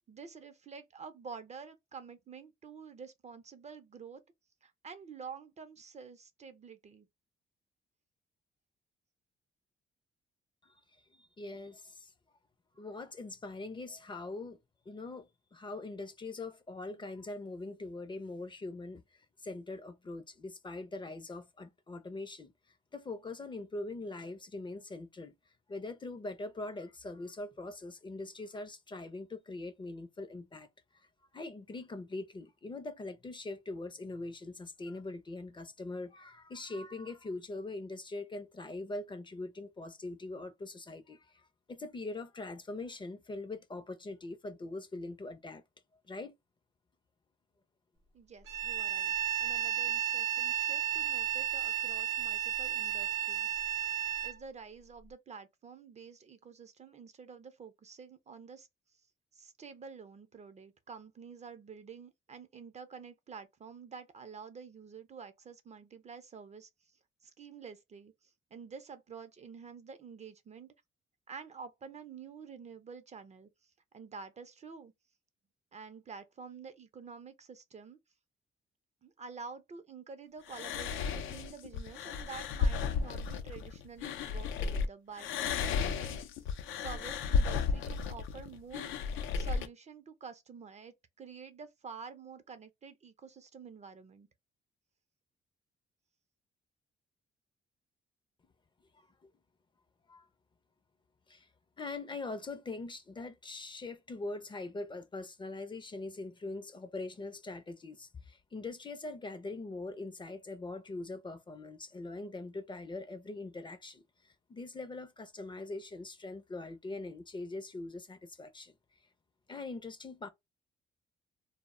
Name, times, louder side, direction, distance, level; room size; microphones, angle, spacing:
voice 1, 0.1-4.2 4.6-7.1 48.1-53.7 54.0-58.7 59.3-66.7 67.2-70.7 71.3-74.9 75.7-78.0 79.0-86.4 86.7-94.3, right 5 dB, 35° right, 0.4 m, -49 dB
voice 2, 11.1-12.1 12.8-14.6 14.9-22.5 22.9-25.3 25.7-30.7 31.3-45.6 46.1-46.3 99.2-99.3 100.1-100.3 101.3-101.5 101.8-118.7 119.5-120.3, left 2 dB, 25° left, 0.4 m, -42 dB
Bowed string instrument, 48.5-54.4, right 11 dB, 85° right, 0.6 m, -33 dB
sound 1, 80.5-84.9 85.2-89.7, left 5 dB, 80° left, 0.4 m, -33 dB
2.0 x 2.0 x 3.5 m
cardioid pair, 90°, 20 cm